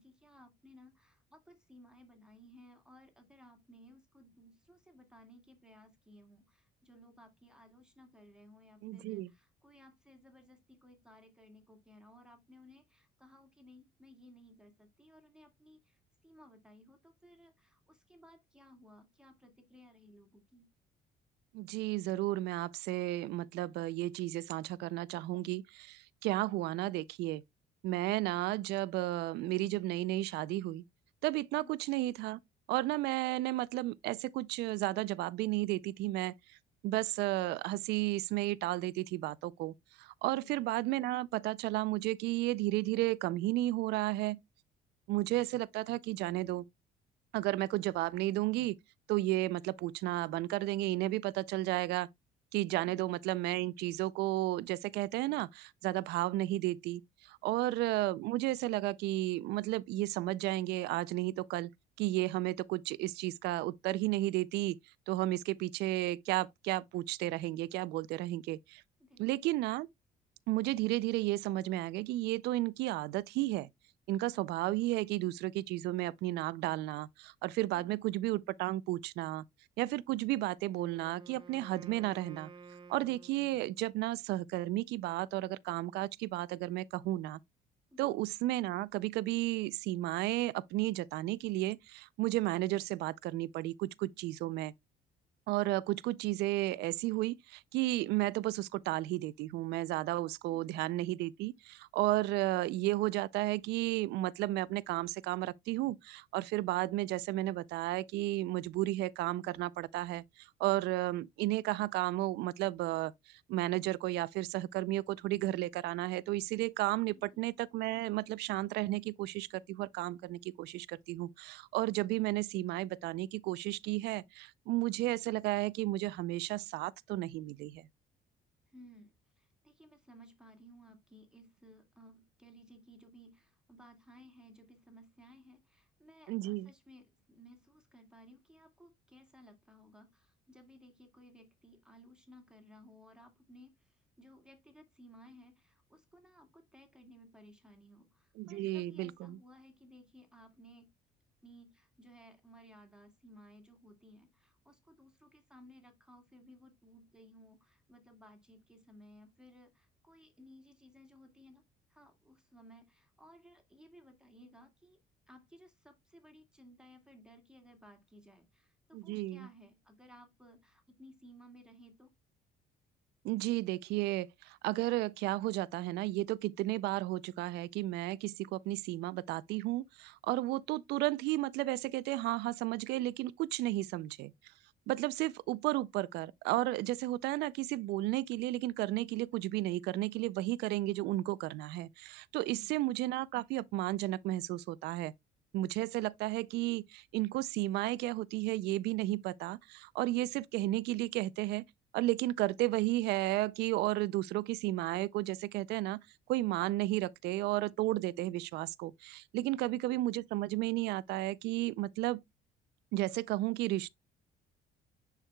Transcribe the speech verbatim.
कि क्या आपने ना अ, कुछ सीमाएँ बनाई हैं और अगर आपने उसको दूसरों से बताने के प्रयास किए हों, जो लोग आपकी आलोचना कर रहे हों या जी। फिर कोई आपसे ज़बरदस्ती कोई कार्य करने को कह रहा हो और आपने उन्हें कहा हो कि नहीं, मैं ये नहीं कर सकती और उन्हें अपनी सीमा बताई हो, तो फिर उसके बाद क्या हुआ? क्या प्रतिक्रिया रही लोगों की? जी, ज़रूर मैं आपसे मतलब ये चीज़ें साझा करना चाहूँगी। क्या हुआ ना देखिए, मैं ना जब अ, मेरी जब नई-नई शादी हुई, तब इतना कुछ नहीं था और ना मैंने मतलब ऐसे कुछ ज़्यादा जवाब भी नहीं देती थी मैं, बस अ, हँसी इसमें ही टाल देती थी बातों को। और फिर जी, बाद में ना पता चला मुझे कि ये धीरे-धीरे कम ही नहीं हो रहा है। मुझे ऐसे लगता था कि जाने दो, अगर मैं कुछ जवाब नहीं दूँगी, तो ये मतलब पूछना बंद कर देंगे, इन्हें भी पता चल जाएगा कि जाने दो मतलब मैं इन चीज़ों को जैसे कहते हैं ना, ज़्यादा भाव नहीं देती। और अ, मुझे ऐसा लगा कि मतलब ये समझ जाएँगे आज नहीं तो कल कि ये हमें तो कुछ इस चीज़ का उत्तर ही नहीं देती, तो हम इसके पीछे क्या क्या पूछते रहेंगे, क्या बोलते रहेंगे। बिल्कुल। लेकिन ना मुझे धीरे-धीरे ये समझ में आ गया कि ये तो इनकी आदत ही है। इनका स्वभाव ही है कि दूसरों की चीज़ों में अपनी नाक डालना और फिर बाद में कुछ भी ऊट-पटांग पूछना या फिर कुछ भी बातें बोलना कि अपने हद में ना रहना। और देखिए जब ना सहकर्मी की बात और अगर कामकाज की बात अगर मैं कहूँ ना, तो जी, उसमें ना कभी-कभी सीमाएँ अपनी जताने के लिए मुझे मैनेजर से बात करनी पड़ी कुछ-कुछ चीज़ों में। और कुछ-कुछ चीज़ें ऐसी हुई कि मैं तो बस उसको टाल ही देती हूँ, मैं ज़्यादा उसको जी, ध्यान नहीं देती और अ, ये हो जाता है कि मतलब मैं अपने काम से काम रखती हूँ और फिर बाद में जैसे मैंने बताया कि मजबूरी है, काम करना पड़ता है और अम, इन्हें कहाँ कामों मतलब अ, मैनेजर को या फिर सहकर्मियों को थोड़ी घर लेकर आना है, तो इसीलिए काम निपटने तक मैं मतलब शांत रहने की कोशिश करती हूँ और काम करने की कोशिश करती हूँ। और जब भी मैंने सीमाएँ बताने की कोशिश की है, मुझे ऐसा लगा है कि मुझे हमेशा साथ तो नहीं मिली है। हुँ। देखिए, मैं समझ पा रही हूँ आपकी इस अ, कह लीजिए कि जो भी बाधाएँ हैं, जो भी समस्याएँ हैं, मैं अ, जी। सच में महसूस कर पा रही हूँ कि आपको कैसा लग रहा होगा, जब भी देखिए कोई व्यक्ति आलोचना कर रहा हो और आप अपने जो व्यक्तिगत सीमाएँ हैं, उसको ना आपको तय करने में परेशानी हो। पर जी, कभी ऐसा बिल्कुल। हुआ है कि देखिए आपने अपनी जो है मर्यादा, सीमाएँ जो होती हैं, उसको दूसरों के सामने रखा हो, फिर भी वो टूट गई हों? मतलब बातचीत के समय या फिर कोई निजी चीज़ें जो होती हैं ना, हाँ, उस समय। और ये भी बताइएगा कि आपकी जो सबसे बड़ी चिंता या फिर डर की अगर बात की जाए, तो वो जी। क्या है? अगर आप अपनी सीमा में रहें तो? जी, देखिए, अगर क्या हो जाता है ना, ये तो कितने बार हो चुका है कि मैं किसी को अपनी सीमा बताती हूँ और वो तो तुरंत ही मतलब ऐसे कहते हैं, "हाँ, हाँ, समझ गए," लेकिन कुछ नहीं समझे। मतलब सिर्फ़ ऊपर-ऊपर कर और जैसे होता है ना कि सिर्फ़ बोलने के लिए लेकिन करने के लिए कुछ भी नहीं, करने के लिए वही करेंगे जो उनको करना है। तो जी, इससे मुझे ना काफ़ी अपमानजनक महसूस होता है। मुझे ऐसा लगता है कि इनको सीमाएँ क्या होती है, ये भी नहीं पता और ये सिर्फ़ कहने के लिए कहते हैं और लेकिन करते वही है कि और दूसरों की सीमाएँ को जैसे कहते हैं ना, कोई मान नहीं रखते और तोड़ देते हैं विश्वास को। लेकिन कभी-कभी मुझे समझ में ही नहीं आता है कि मतलब जैसे कहूँ कि रिश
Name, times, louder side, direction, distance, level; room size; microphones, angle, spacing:
voice 1, 0.0-20.7 31.6-31.7 40.3-40.5 69.0-69.4 77.7-78.1 87.9-88.1 100.5-100.9 117.1-117.4 128.7-150.9 151.4-161.6 161.9-165.0 165.3-172.1 192.4-192.8 209.5-209.8, equal, 5° right, 2.0 m, -59 dB
voice 2, 8.8-9.3 21.5-27.4 27.8-30.8 31.2-32.4 32.7-36.3 36.8-44.4 45.1-46.6 47.3-48.8 49.1-52.1 52.5-61.7 62.0-64.8 65.1-68.8 69.2-69.9 70.5-73.7 74.1-79.4 79.8-82.5 82.9-87.4 88.0-94.7 95.5-127.9 136.3-136.7 148.4-149.4 168.9-169.5 173.2-184.3 184.9-195.1 195.5-201.6 201.9-206.0 206.3-212.2 212.9-213.9, right 17 dB, 80° right, 0.4 m, -33 dB
Wind instrument woodwind instrument, 80.7-84.0, right 4 dB, 30° right, 0.7 m, -54 dB
9.9 x 4.6 x 2.2 m
cardioid pair, 110°, 17 cm